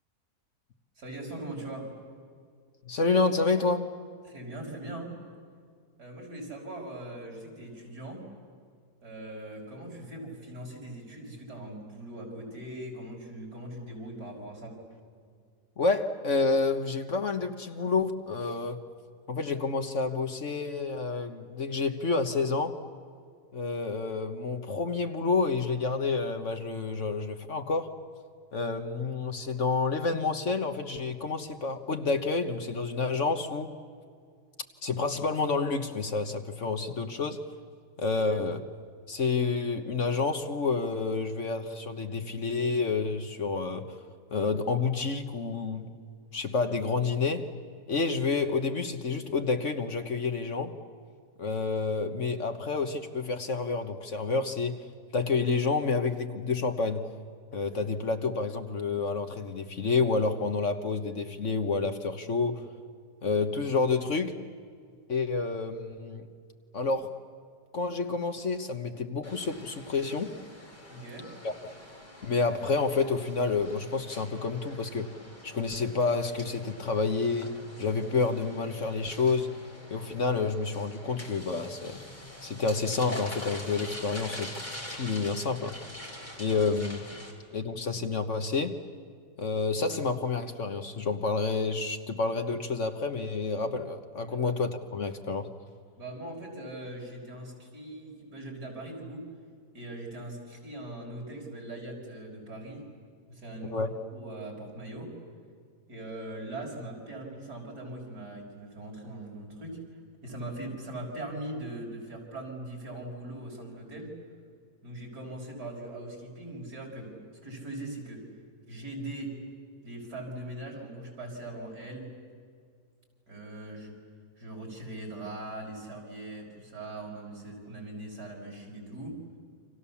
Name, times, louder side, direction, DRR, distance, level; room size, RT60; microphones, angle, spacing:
voice 1, 1.0-1.9 4.2-5.1 6.0-8.3 9.0-14.8 70.9-71.3 86.5-86.7 94.2-94.4 96.0-99.3 99.7-102.9 103.3-103.8 104.1-105.1 105.9-114.1 114.8-117.1 117.4-118.2 118.7-119.4 119.8-122.1 123.3-123.9 124.4-129.2, right 1 dB, 80° right, -1 dB, 6.4 m, -40 dB
voice 2, 2.8-3.9 15.8-18.8 19.3-22.8 23.5-27.9 28.5-33.7 34.8-37.4 38.0-38.6 39.1-43.9 44.3-45.9 46.3-47.5 47.9-50.7 51.4-54.8 55.1-57.0 57.5-62.7 63.2-64.4 65.1-66.3 66.7-67.2 67.7-70.3 71.4-71.6 72.2-75.1 75.4-79.6 79.9-82.0 82.4-84.5 84.9-85.8 86.4-87.0 87.5-88.8 89.4-95.5 103.7-103.9, left 4 dB, 50° left, 6 dB, 1.5 m, -29 dB
sound 1, 69.2-87.3, left 1 dB, 25° left, 4.2 m, -45 dB
29.5 x 26.5 x 7.2 m, 2.1 s
omnidirectional pair, 1.7 m